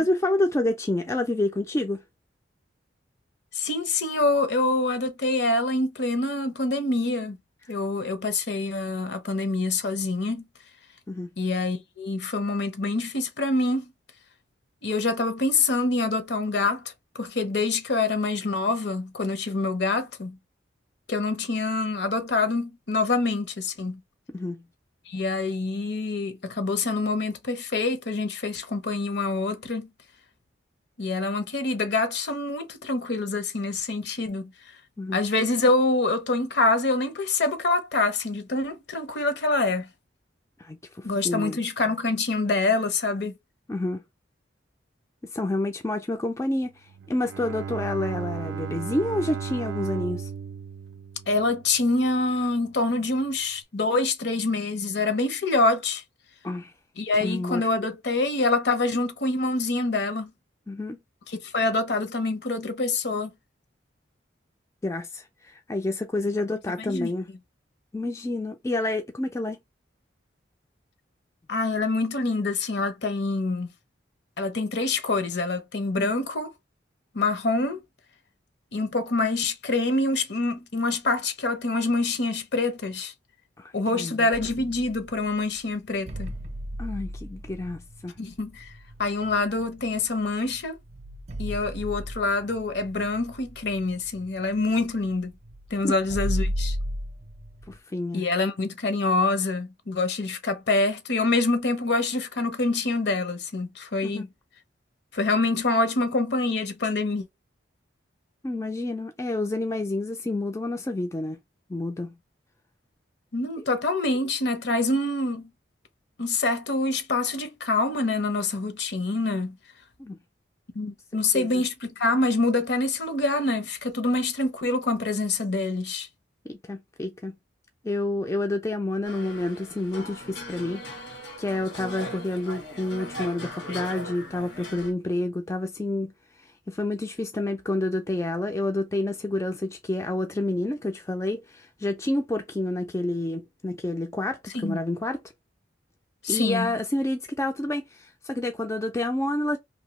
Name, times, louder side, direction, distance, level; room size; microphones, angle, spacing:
voice 1, 0.0-2.0 11.1-11.3 24.3-24.6 35.0-35.2 40.6-41.6 43.7-44.0 45.3-46.7 47.1-50.3 56.4-56.7 57.2-57.6 60.7-61.0 64.8-67.2 67.9-69.6 76.0-76.1 83.6-84.3 86.8-88.1 95.8-96.0 97.7-98.3 104.0-104.3 108.4-111.4 111.7-112.1 113.6-113.7 120.0-120.2 121.3-121.6 126.5-127.3 127.8-130.8 131.4-136.1 136.7-145.2 146.3-149.6, left 2 dB, 15° left, 0.3 m, -29 dB
voice 2, 3.5-7.4 7.7-10.4 11.4-13.9 14.8-16.8 17.1-20.4 21.1-24.0 25.1-29.9 31.0-34.5 35.1-39.9 41.0-43.3 51.3-56.0 57.0-60.3 61.3-63.3 66.8-67.1 71.5-73.7 74.4-76.5 77.1-77.8 78.7-83.1 83.7-86.3 88.2-88.7 89.0-90.7 91.4-95.3 95.7-96.8 98.1-104.3 105.1-107.3 113.3-115.5 116.2-119.6 120.7-126.1 144.5-144.8 146.2-146.7, left 3 dB, 65° left, 0.7 m, -26 dB
Bowed string instrument, 46.9-52.1, right 6 dB, 80° right, 0.4 m, -35 dB
Deep Hit, 84.3-85.3 86.1-90.0 90.5-90.6 90.9-97.8, equal, 35° right, 0.6 m, -35 dB
sound 1, 129.0-134.9, equal, 85° left, 1.6 m, -38 dB
2.7 x 2.7 x 3.0 m
head